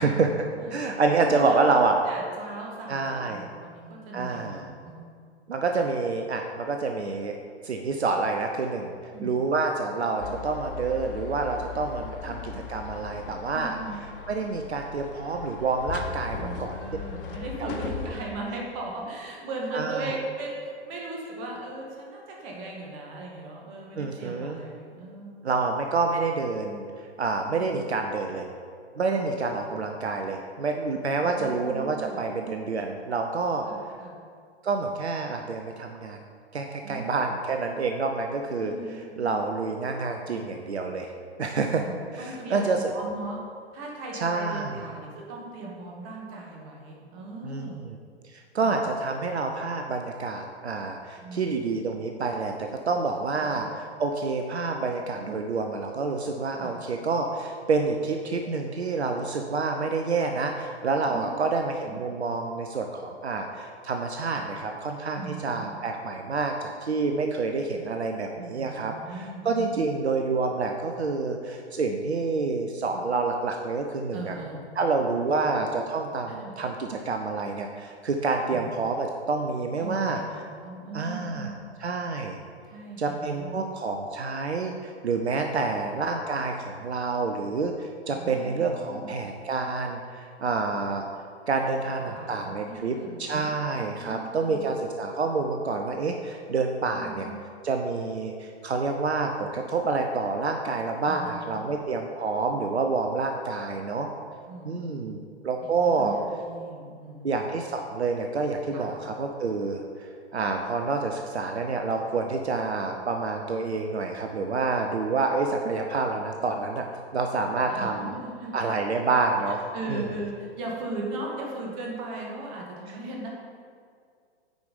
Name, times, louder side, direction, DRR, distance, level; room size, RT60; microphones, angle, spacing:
voice 1, 0.0-2.0 2.9-3.5 4.1-4.6 5.5-7.4 7.6-13.8 14.3-16.8 19.7-20.1 24.0-24.6 25.4-28.5 29.0-33.7 34.6-36.2 36.5-38.7 39.2-41.1 41.4-41.8 42.1-42.8 44.2-44.8 47.4-48.0 48.2-74.4 74.8-80.2 80.9-81.5 81.8-82.4 83.0-91.1 91.5-97.3 97.6-104.1 104.6-105.2 105.4-106.1 107.2-116.9 117.1-118.1 118.5-119.6 119.9-120.1, right 4 dB, 70° right, 4 dB, 0.8 m, -28 dB
voice 2, 1.2-5.0 9.1-9.3 11.8-12.0 12.2-12.4 13.5-14.0 16.4-25.5 27.4-27.8 29.6-29.7 31.2-32.2 33.6-34.2 36.8-37.4 38.6-39.4 41.7-43.4 43.7-47.9 51.2-51.7 53.4-53.7 56.6-56.8 61.1-62.0 65.2-65.7 68.5-70.1 74.1-74.6 75.3-75.5 76.2-76.5 78.5-78.7 79.8-81.6 82.6-83.6 88.1-89.2 91.6-91.7 92.0-93.5 93.8-94.7 96.9-97.4 101.1-101.7 104.5-105.2 105.6-107.3 108.7-108.9 117.6-118.5 119.7-123.3, right 2 dB, 30° right, -2 dB, 1.8 m, -38 dB
sound 1, 10.2-18.2, left 6 dB, 50° left, 0.8 m, -38 dB
9.2 x 4.9 x 5.2 m, 2.2 s
figure-of-eight pair, 115°, 34 cm